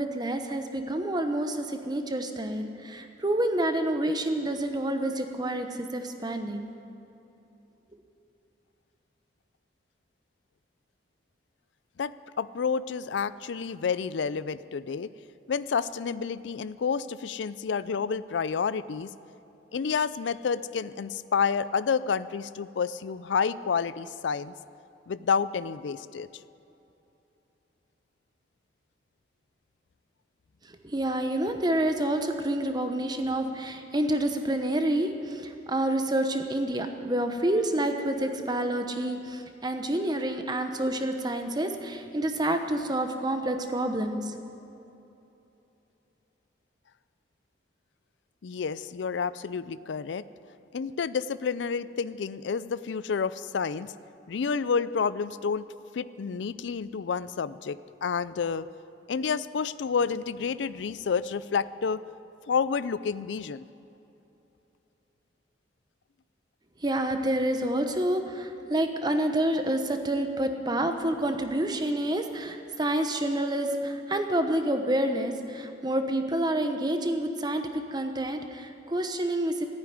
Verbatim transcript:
with less has become almost a signature style, proving that innovation doesn't always require excessive spending. That approach is actually very relevant today. When sustainability and cost efficiency are global priorities, India's methods can inspire other countries to pursue high quality science without any wastage. Yeah, you know, there is also growing recognition of interdisciplinary uh, research in India, where fields like physics, biology, engineering, and social sciences intersect to solve complex problems. Yes, you're absolutely correct. Interdisciplinary thinking is the future of science. Real world problems don't fit neatly into one subject, and uh, India's push toward integrated research reflect a forward looking vision. Yeah, there is also like another uh, subtle but powerful contribution is science journalism and public awareness. More people are engaging with scientific content, questioning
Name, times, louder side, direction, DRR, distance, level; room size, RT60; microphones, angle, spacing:
voice 1, 0.0-6.7 30.8-44.4 66.8-79.7, right 1 dB, 25° right, 6 dB, 1.0 m, -28 dB
voice 2, 12.4-15.1 15.5-19.1 19.7-24.5 25.1-26.3 48.4-50.2 50.7-53.9 54.3-55.7 55.9-58.7 59.1-62.0 62.5-63.6, left 6 dB, 80° left, 16 dB, 0.4 m, -29 dB
15.0 x 9.7 x 9.6 m, 2.9 s
head